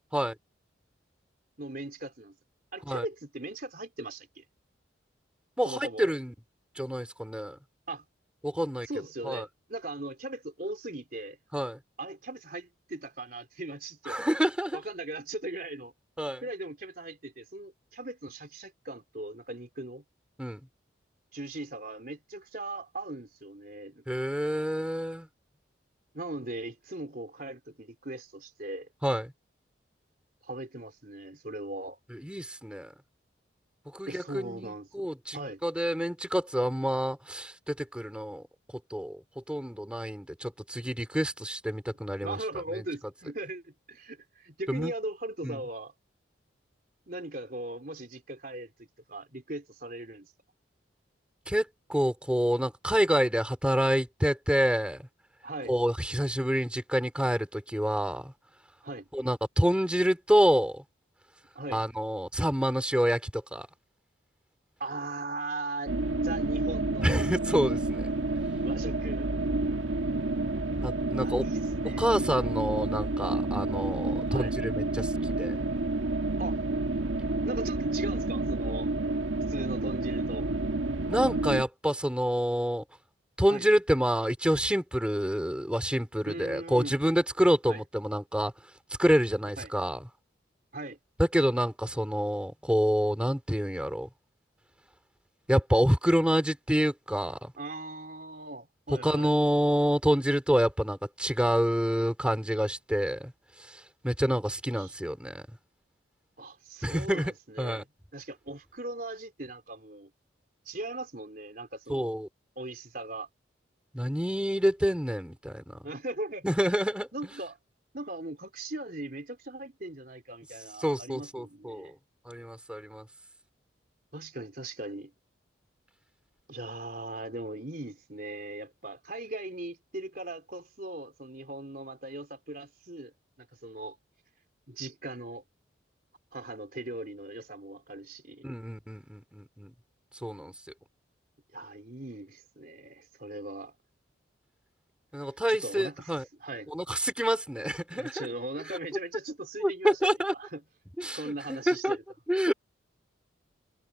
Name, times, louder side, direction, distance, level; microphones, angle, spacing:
voice 1, 1.6-2.3 2.7-4.4 5.6-6.1 7.9-8.0 8.9-11.4 12.0-14.2 14.7-15.9 16.4-20.0 21.3-24.0 26.1-28.9 30.4-32.0 34.1-35.6 42.2-45.9 47.1-50.3 55.4-55.8 58.8-59.1 61.5-61.8 64.8-65.9 66.2-67.2 68.6-69.3 71.2-72.2 74.3-74.5 76.4-76.6 77.4-78.9 79.5-80.5 83.5-83.7 86.3-87.0 87.7-87.8 89.6-89.7 90.7-91.0 97.6-99.3 104.7-104.9 106.4-107.8 108.1-110.1 110.7-112.1 112.6-113.3 115.8-116.4 117.1-117.6 117.9-121.9 124.1-125.1 126.5-133.1 133.4-134.0 134.7-135.4 136.3-138.5 141.5-143.7 145.2-146.1 146.4-146.7 147.9-150.0 150.4-150.6 151.1-152.0 152.5-152.6, right 2 dB, 45° right, 3.7 m, -39 dB
voice 2, 5.6-6.3 6.8-7.6 8.4-8.9 9.2-9.4 11.5-11.8 14.1-14.8 16.2-16.4 20.4-20.6 24.1-25.3 29.0-29.3 32.1-32.9 33.9-38.4 38.9-42.4 42.7-42.8 44.7-44.9 45.4-45.6 51.5-55.1 55.7-58.3 59.1-60.8 61.7-63.7 67.0-68.1 70.8-71.4 71.8-75.6 81.1-82.8 83.4-88.5 89.0-90.0 91.2-94.1 95.5-97.5 99.0-103.3 103.6-105.4 106.8-107.3 107.6-107.8 111.9-112.3 113.9-115.8 116.4-117.1 120.8-121.9 122.2-123.1 138.4-139.7 140.2-140.5 145.1-146.2 146.7-148.3 148.7-148.8 149.6-150.3 151.0-152.0 152.3-152.5, equal, 5° right, 4.2 m, -28 dB
sound 1, 65.9-81.6, right 2 dB, 80° right, 1.7 m, -30 dB
head